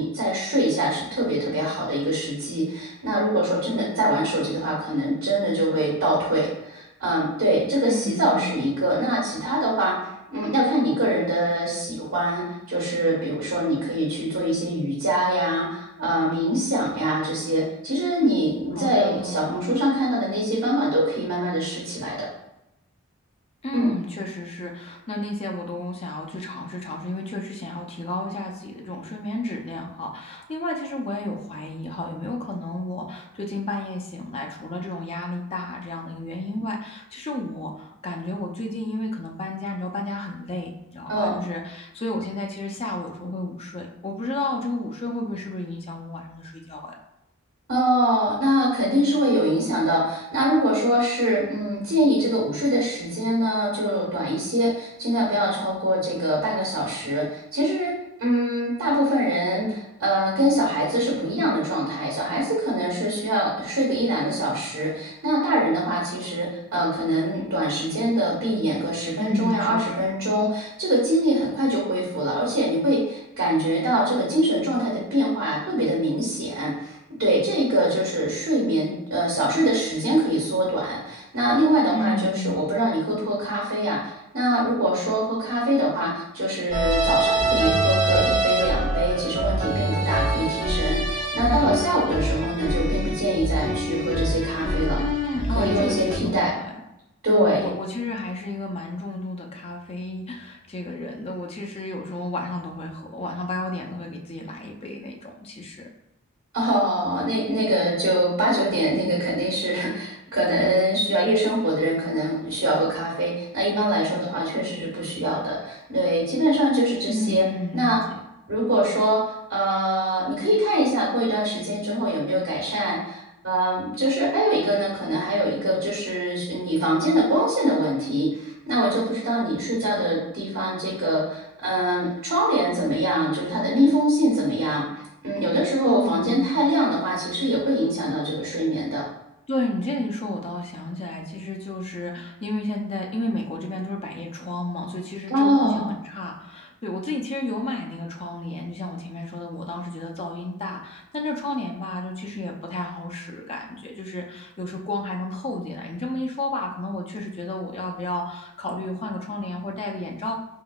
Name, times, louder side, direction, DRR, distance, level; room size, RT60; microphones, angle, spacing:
voice 1, 0.0-9.9 10.3-22.3 23.7-23.9 41.1-41.3 47.7-57.9 58.2-95.0 95.5-96.5 97.2-97.7 106.5-117.4 117.7-118.0 118.5-134.8 135.2-139.0 145.3-145.8, right 1 dB, 90° right, -4 dB, 1.2 m, -23 dB
voice 2, 7.9-8.6 18.7-19.6 23.6-46.9 69.2-70.1 81.9-82.6 95.0-96.7 97.3-105.9 117.1-118.2 135.9-136.5 139.5-160.4, left 2 dB, 30° left, 1 dB, 0.5 m, -31 dB
sound 1, 86.7-96.2, right 1 dB, 40° right, 1.3 m, -25 dB
3.9 x 3.6 x 2.3 m, 0.86 s
head